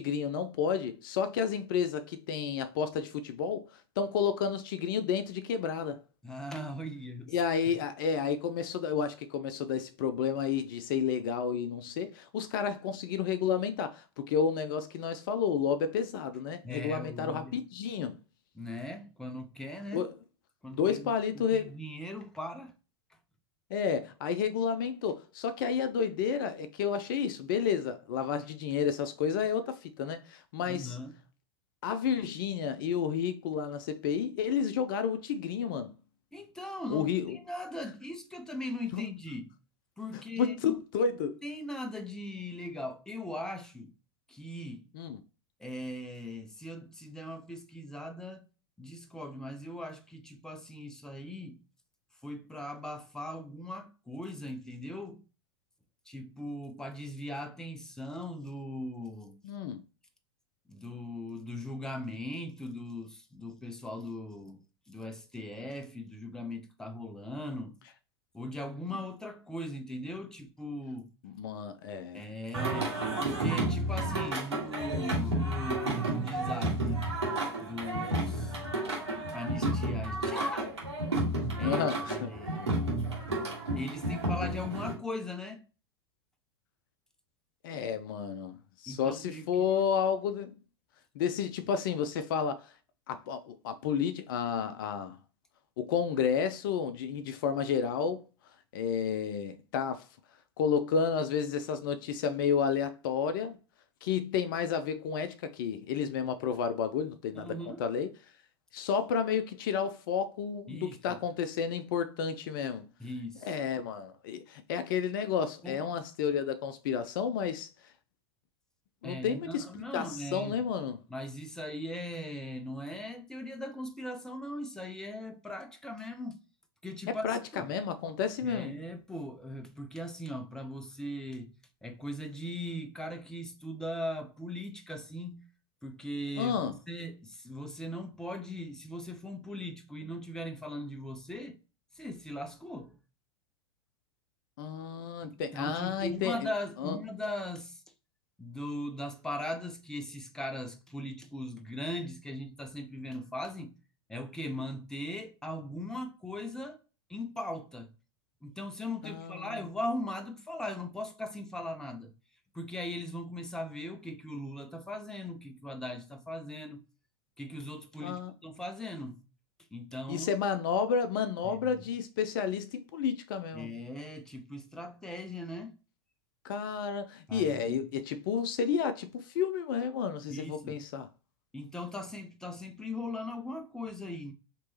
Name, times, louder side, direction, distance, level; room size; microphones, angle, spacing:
voice 1, 0.0-3.7 4.0-6.0 7.3-18.2 19.9-20.1 20.7-21.7 23.7-31.0 31.8-35.9 36.9-37.4 38.9-39.0 40.4-41.4 44.9-45.2 59.4-59.8 71.2-72.2 81.6-82.7 87.6-90.5 91.2-92.7 93.1-95.2 95.8-98.2 98.7-100.0 100.6-103.6 104.0-108.1 108.7-112.9 113.4-117.7 119.0-119.7 119.9-121.0 127.1-128.8 136.4-136.7 144.6-146.5 146.8-147.0 159.0-159.6 168.0-168.3 170.1-173.7 176.4-181.1, left 7 dB, 50° left, 0.4 m, -31 dB
voice 2, 6.2-7.3 16.6-17.6 18.6-20.0 20.6-22.7 30.6-31.2 36.3-39.5 40.0-40.7 41.4-43.9 44.3-44.8 45.6-48.4 48.8-51.6 52.2-55.2 56.1-59.4 60.7-67.8 68.3-71.1 72.1-77.0 77.6-78.6 79.3-80.7 81.6-82.6 83.8-85.6 88.9-89.5 107.3-107.8 110.7-111.0 113.0-113.5 115.6-115.8 119.0-120.6 121.1-126.4 126.8-127.7 128.4-131.5 131.8-135.4 135.8-141.6 141.9-142.9 145.2-147.8 148.4-153.7 154.1-156.8 157.1-157.9 158.4-162.1 162.5-166.8 167.4-169.2 169.7-170.3 171.4-171.6 173.5-175.7 177.3-177.9 180.3-180.8 181.5-184.3, left 1 dB, 5° left, 0.6 m, -39 dB
Singing, 72.5-84.9, right 1 dB, 80° right, 1.7 m, -32 dB
4.5 x 3.0 x 2.8 m
figure-of-eight pair, 90°, 14 cm